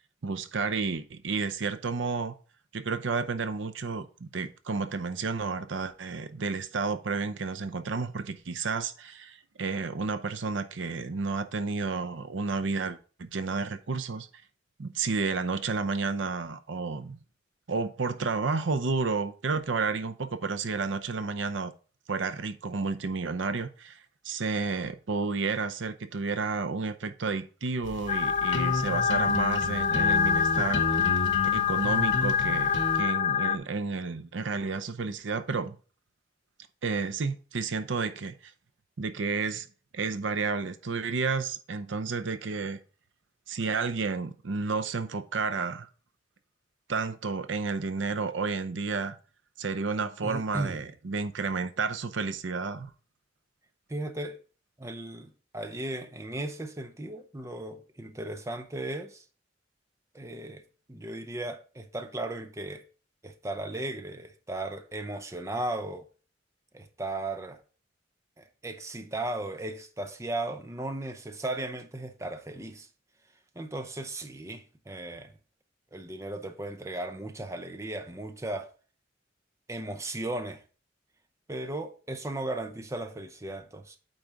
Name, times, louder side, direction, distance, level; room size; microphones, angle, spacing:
voice 1, 0.2-2.4 2.7-14.3 14.8-17.2 17.7-21.7 22.1-30.8 31.1-31.2 31.5-35.8 36.8-38.5 39.0-39.7 39.9-42.8 43.5-45.9 46.9-49.2 49.6-52.9, right 4 dB, 80° right, 0.7 m, -31 dB
sound 1, 27.8-33.0, left 1 dB, 80° left, 1.2 m, -33 dB
sound 2, 28.1-33.6, left 7 dB, 40° left, 0.3 m, -26 dB
voice 2, 30.2-30.7 50.2-50.8 53.9-54.4 54.8-59.2 60.1-62.8 63.2-66.1 66.7-67.6 68.4-72.9 73.6-75.3 75.9-78.7 79.7-80.6 81.5-84.0, right 2 dB, 15° right, 0.6 m, -36 dB
8.9 x 3.9 x 4.5 m
head